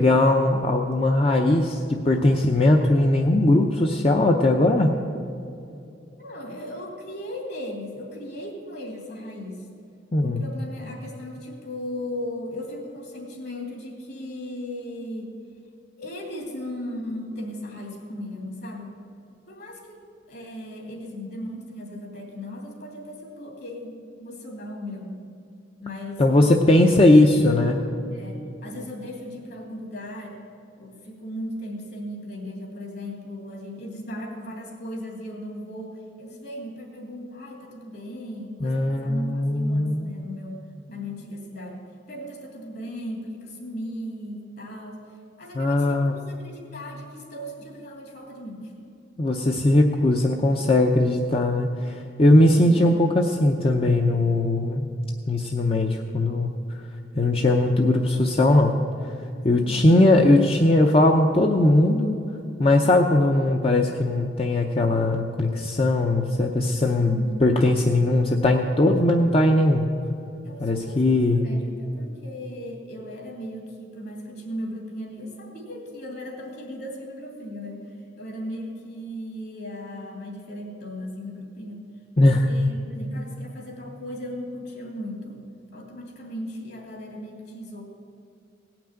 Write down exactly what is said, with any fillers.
criar um- alguma raiz de pertencimento em nenhum grupo social até agora? Não, eu, eu criei neles, eu criei com eles essa raiz. O Hum, problema é a questão é que, tipo, eu fico com o sentimento de que eles não têm essa raiz comigo, sabe? Por mais que é, eles demonstrem, às vezes, até que não, às vezes pode até ser um bloqueio emocional meu. Mas Então você pensa isso, né? é, às vezes eu deixo de ir para algum lugar, eu fico muito tempo sem ir para a igreja, por exemplo, a gente- eles marcam várias coisas e eu não vou. Eles vêm me perguntar, ai, tá tudo bem? Coisa que não, fa- não faziam antes, Hum, né, no meu, na minha antiga cidade. Pergunta se tá tudo bem, por que que eu sumi e tal. Mas eu me recuso a ah, acreditar de que estão sentindo realmente falta de mim. você se recusa, você não consegue acreditar, né? Eu me senti um pouco assim também no, no ensino médio, quando eu não tinha muito grupo social, não. Eu tinha, eu tinha, eu falava com todo mundo, mas sabe quando não parece que não tem aquela conexão, sabe? Parece que você não pertence a nenhum, você tá em todos, mas não tá em nenhum. Eu passei Parece por isso no ensino que. médio, até porque eu era meio que, por mais que eu tinha o meu grupinho ali, eu sabia que eu não era tão querida assim no grupinho, né? Eu era meio que a mais diferentona assim do grupinho. Porque, por exemplo, ah, você quer fazer tal coisa, eu não curtia muito. Automaticamente a galera meio que te zoou.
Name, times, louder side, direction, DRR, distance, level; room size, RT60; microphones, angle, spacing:
voice 1, 0.0-4.9 10.1-10.4 26.2-27.8 38.6-40.1 45.5-46.1 49.2-54.8 55.3-56.5 57.1-58.8 59.4-62.2 62.6-69.9 70.6-71.4 82.2-82.5, left 1 dB, 30° left, 2 dB, 0.6 m, -19 dB
voice 2, 6.2-9.7 10.2-15.3 16.0-18.9 19.5-25.3 25.8-27.5 28.1-30.4 30.8-45.0 45.4-48.7 52.3-53.1 59.5-59.9 66.9-67.3 70.4-81.8 82.2-85.4 85.7-87.8, left 1 dB, 60° left, 0 dB, 2.9 m, -37 dB
17.5 x 6.0 x 8.8 m, 2.6 s
head